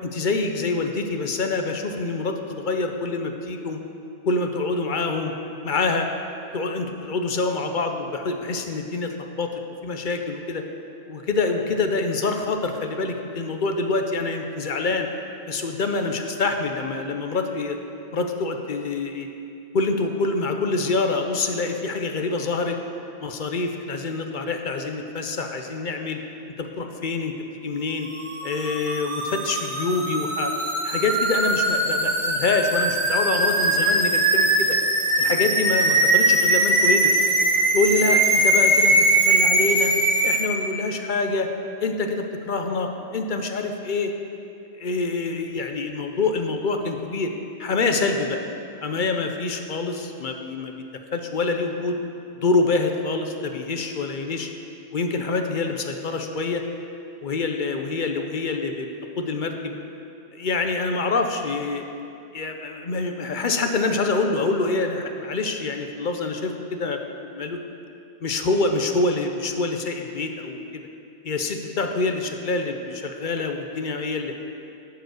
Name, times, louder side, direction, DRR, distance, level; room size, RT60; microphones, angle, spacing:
voice 1, 0.0-3.8 4.3-5.3 5.6-6.1 6.5-9.5 9.8-10.6 11.1-15.1 15.5-17.8 18.1-19.3 19.7-22.8 23.2-26.2 26.6-27.3 27.6-28.1 28.4-30.5 30.8-34.8 35.2-37.1 37.7-39.0 39.2-39.9 40.2-41.5 41.8-44.1 44.7-47.3 47.6-48.4 48.8-50.7 51.1-52.0 52.4-54.5 54.9-56.6 57.2-58.9 59.2-59.7 60.3-61.8 62.3-67.0 67.2-67.6 68.2-70.9 71.2-74.3, left 3 dB, 50° left, 5 dB, 0.8 m, -26 dB
buildup sine high, 28.2-40.4, right 1 dB, 30° right, 1.2 m, -21 dB
12.5 x 4.8 x 6.4 m, 2.6 s
omnidirectional pair, 1.1 m